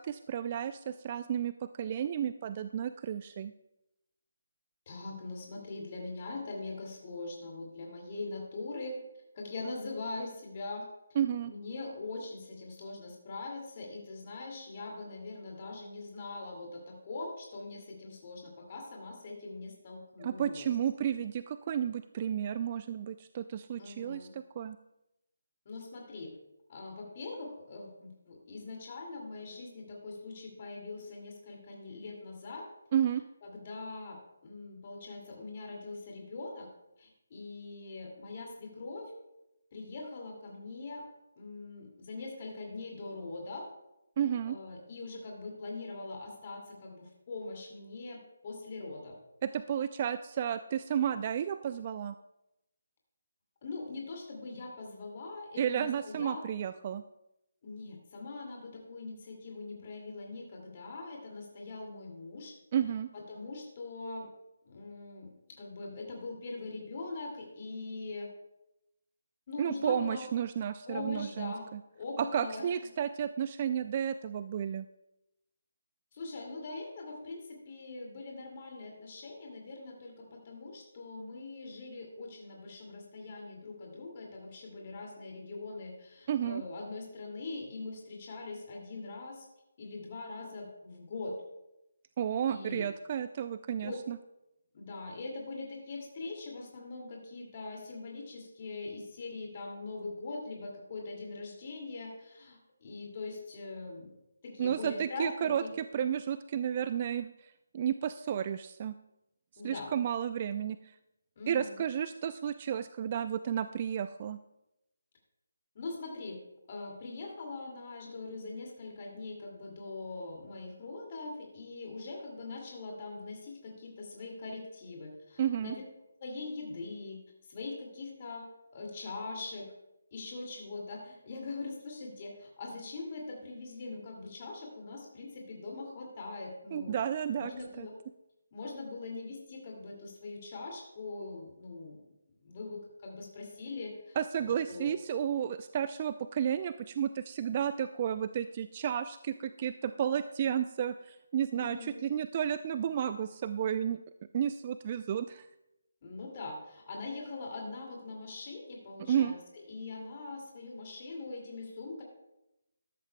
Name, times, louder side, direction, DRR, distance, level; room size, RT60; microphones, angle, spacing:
voice 1, 0.0-3.5 11.2-11.5 20.2-24.8 32.9-33.2 44.2-44.6 49.4-52.2 55.6-57.0 62.7-63.1 69.6-71.8 72.2-74.9 86.3-86.6 92.2-94.2 104.6-108.9 109.6-110.9 111.5-114.4 125.4-125.8 136.7-137.5 137.8-137.9 144.2-154.0 154.3-155.5 159.1-159.3, right 9 dB, 35° right, 12 dB, 0.3 m, -32 dB
voice 2, 4.9-9.0 9.3-10.9 11.4-20.7 23.8-24.3 25.7-26.3 26.7-32.7 33.4-36.7 37.0-39.1 39.7-41.1 41.4-43.7 44.4-49.2 53.6-56.4 57.6-62.6 63.1-64.3 64.6-65.3 65.6-68.3 69.5-70.3 70.9-71.7 71.9-72.7 76.1-89.5 89.8-91.3 92.5-92.9 93.8-94.0 94.7-104.1 104.4-105.7 109.6-109.9 111.4-111.8 115.7-116.4 116.7-125.8 126.2-127.2 127.5-128.5 128.7-129.7 130.1-137.0 137.4-138.0 138.5-142.0 142.4-144.9 151.5-152.0 156.0-159.4 159.7-162.0, left 3 dB, 40° left, 0 dB, 2.3 m, -42 dB
13.0 x 13.0 x 2.2 m, 0.90 s
figure-of-eight pair, 150°, 0 cm